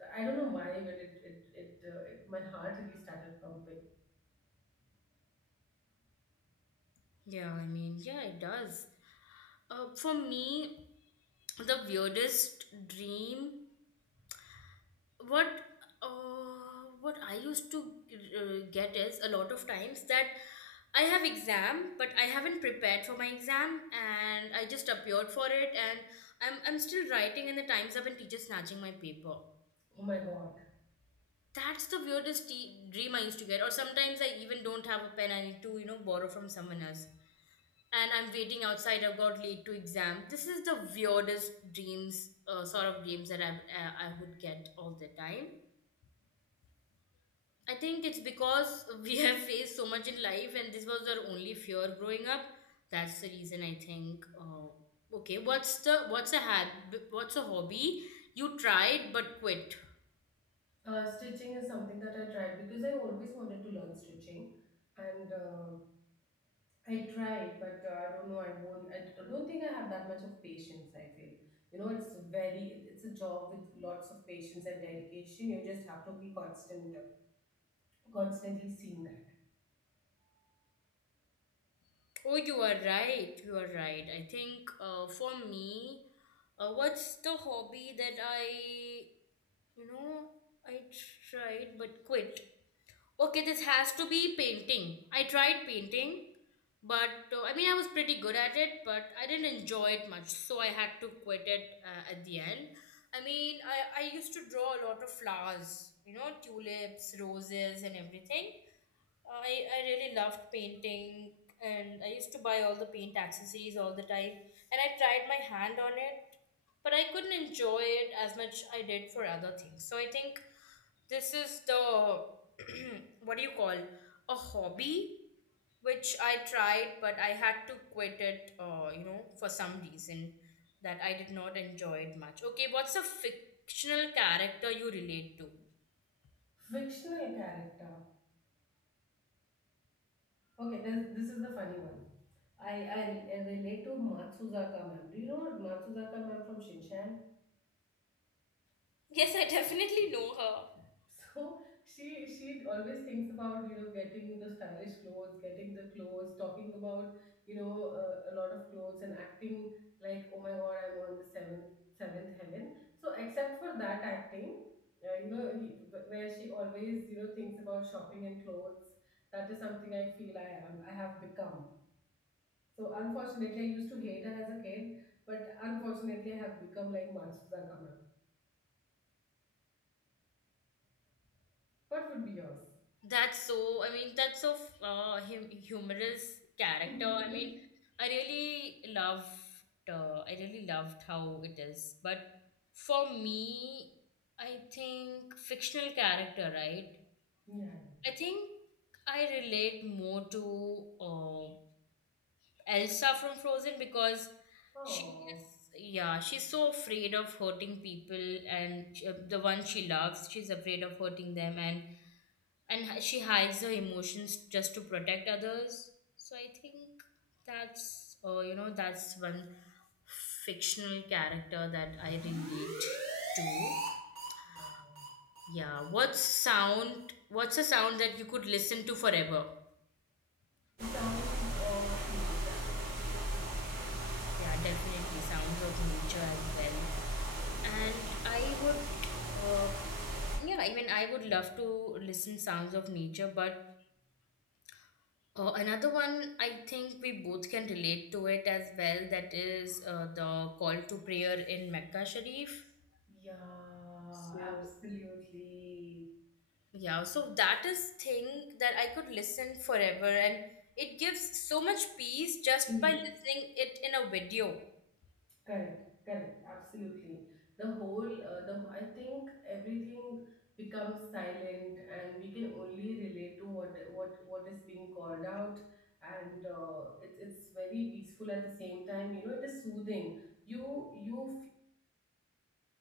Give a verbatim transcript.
I don't know why, but it it it, uh, it my heart really started pumping. Yeah, I mean, yeah, it does. Uh, for me, the weirdest dream, what uh, what I used to uh, get is a lot of times that I have exam, but I haven't prepared for my exam, and I just appeared for it, and I'm I'm still writing, and the time's up, and teacher snatching my paper. Oh my god. That's the weirdest te- dream I used to get. Or sometimes I even don't have a pen. I need to, you know, borrow from someone else. And I'm waiting outside. I've got late to exam. This is the weirdest dreams, uh, sort of dreams that I uh, I would get all the time. I think it's because we have faced so much in life, and this was our only fear growing up. That's the reason I think. Uh, okay, what's the what's a hab- what's a hobby you tried but quit? Uh, stitching is something that I tried because I always wanted to learn stitching, and uh, I tried, but uh, I don't know. I won't. I don't think I have that much of patience. I feel, you know, it's very. It, it's a job with lots of patience and dedication. You just have to be constant, constantly seeing that. Oh, you are right. You are right. I think uh, for me, uh, what's the hobby that I, you know, I tried but quit? Okay, this has to be painting. I tried painting, but uh, I mean, I was pretty good at it, but I didn't enjoy it much, so I had to quit it uh, at the end. I mean, I, I used to draw a lot of flowers, you know, tulips, roses, and everything. I, I really loved painting, and I used to buy all the paint accessories all the time, and I tried my hand on it, but I couldn't enjoy it as much I did for other things. So I think this is the what do you call a hobby which I tried, but I had to quit it, uh, you know, for some reason that I did not enjoy it much. Okay, what's a fictional character you relate to? Fictional character. Okay, this, this is the funny one. I, I, I relate to Matsuzaka ma'am. Do you know Matsuzaka ma'am from Shinshan? Yes, I definitely know her. So she she always thinks about, you know, getting the stylish clothes, getting the clothes, talking about, you know, uh, a lot of clothes and acting like, oh my god, I'm on the seventh seventh heaven. So except for that acting, uh, you know, he, where she always, you know, thinks about shopping and clothes. That is something I feel I am I have become. So unfortunately, I used to hate her as a kid, but unfortunately, I have become like Matsuzaka ma'am. What would be yours? That's so, I mean, that's so uh, hum- humorous character. I mean, I really loved, uh, I really loved how it is. But for me, I think fictional character, right? Yeah. I think I relate more to uh, Elsa from Frozen because she Oh. is, yeah, she's so afraid of hurting people and she- the one she loves, she's afraid of hurting them, and and h- she hides her emotions just to protect others. So I think that's, uh, you know, that's one fictional character that I relate to. Yeah, what's sound? What's a sound that you could listen to forever? The sound of nature. Yeah, definitely sounds of nature as well. And I would, uh, yeah, even I would love to listen sounds of nature. But uh, another one, I think we both can relate to it as well. That is uh, the call to prayer in Mecca Sharif. Yeah, So absolutely. yeah, so that is thing that I could listen forever, and it gives so much peace just by Mm. listening it in a video. Correct, correct, absolutely. The whole, uh, the I think everything becomes silent, and we can only relate to what what what is being called out, and uh, it's it's very peaceful at the same time. You know, it is soothing. You you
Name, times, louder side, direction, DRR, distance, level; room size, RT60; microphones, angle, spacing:
voice 1, 0.0-3.8 29.9-30.7 60.8-64.5 65.0-65.8 66.8-71.4 71.7-77.1 78.0-79.2 136.6-138.0 140.6-142.1 142.6-147.2 151.2-157.2 157.5-161.7 162.0-164.7 165.0-168.8 169.3-171.7 172.8-178.0 181.9-182.6 186.9-187.6 197.5-198.0 204.7-205.5 224.5-225.0 230.8-232.7 253.2-256.1 262.7-262.9 265.5-267.3 267.6-270.3 270.6-281.5, left 2 dB, 5° left, -5 dB, 0.7 m, -42 dB
voice 2, 7.3-8.8 9.3-10.7 11.6-13.5 14.4-14.7 15.2-15.6 16.0-29.4 31.5-37.0 37.9-45.5 47.7-52.5 52.9-54.7 55.1-59.9 82.2-86.0 86.6-89.0 89.8-90.3 90.6-92.3 93.2-96.2 96.8-108.5 109.2-111.3 111.6-114.4 114.7-116.2 116.8-120.3 120.6-120.8 121.1-122.3 122.6-125.1 125.8-130.3 130.8-133.4 133.7-135.5 149.1-150.7 183.0-186.3 186.6-187.5 188.0-189.5 189.9-192.2 192.8-193.9 194.4-196.8 198.0-198.5 199.1-201.6 202.7-204.3 204.9-205.1 205.7-211.8 212.7-215.9 216.3-216.9 217.5-219.5 220.1-223.0 223.3-223.8 224.4-224.8 225.5-227.0 227.3-229.5 234.4-239.8 240.4-243.6 245.4-252.6 254.3-254.7 256.7-260.4 260.8-264.6, left 8 dB, 80° left, 12 dB, 0.3 m, -35 dB
sound 1, 221.9-223.9 224.1-224.3 224.5-224.7 224.9-225.1 225.3-225.5 225.7-225.9 226.2-226.3 226.6-226.7 227.0-227.1, right 2 dB, 65° right, 1.5 m, -40 dB
water well rush surge close sewer, 230.8-240.4, right 1 dB, 45° right, 0.9 m, -37 dB
5.0 x 3.0 x 2.5 m, 0.74 s
head